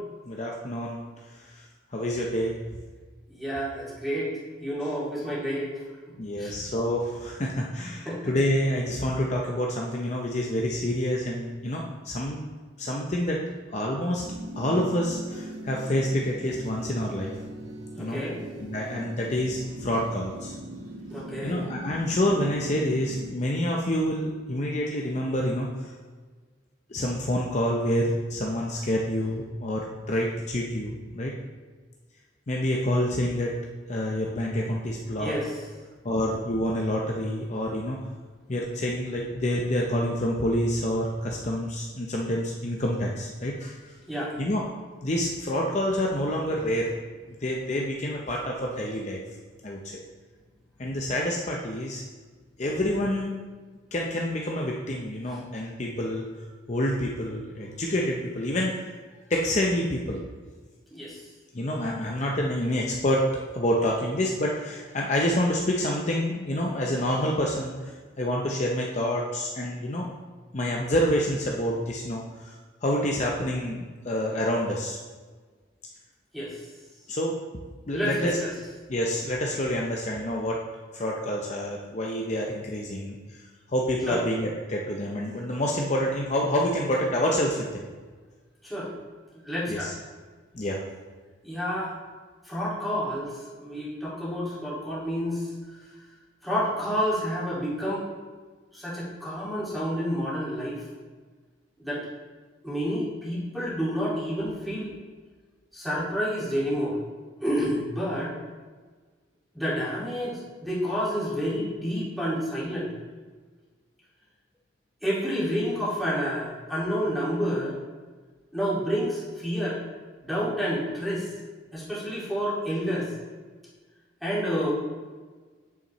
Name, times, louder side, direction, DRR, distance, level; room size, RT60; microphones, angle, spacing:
voice 1, 0.3-1.0 1.3-2.6 6.2-12.5 12.8-13.4 13.7-14.2 14.6-17.4 18.0-18.3 18.6-20.6 21.4-25.9 26.9-31.3 32.5-33.5 33.9-35.3 36.0-38.0 38.5-43.9 44.4-44.7 45.0-46.9 47.4-49.2 49.6-50.0 50.8-52.0 52.6-53.4 53.9-56.3 56.7-59.0 59.3-60.2 61.5-70.1 70.5-72.5 72.8-75.0 77.1-77.3 77.9-78.4 78.9-80.6 80.9-83.4 83.7-87.9 89.7-89.9 90.5-90.8, left 1 dB, 35° left, -1 dB, 0.6 m, -27 dB
voice 2, 3.3-4.3 4.6-5.7 6.4-6.5 8.1-8.2 18.0-18.4 21.1-21.6 35.2-35.5 44.1-44.3 60.9-61.2 76.3-76.6 77.9-78.5 84.1-84.2 88.6-88.9 89.3-89.9 91.4-91.9 92.4-95.5 96.4-98.0 98.7-100.8 101.8-102.0 102.6-104.9 105.7-107.0 107.4-108.3 109.5-112.9 115.0-117.7 118.5-119.8 120.2-121.3 121.7-123.1 124.2-124.7, equal, ahead, -7 dB, 2.1 m, -29 dB
sound 1, 14.2-23.3, right 1 dB, 65° right, 1.0 m, -40 dB
8.3 x 7.1 x 3.1 m, 1.4 s
head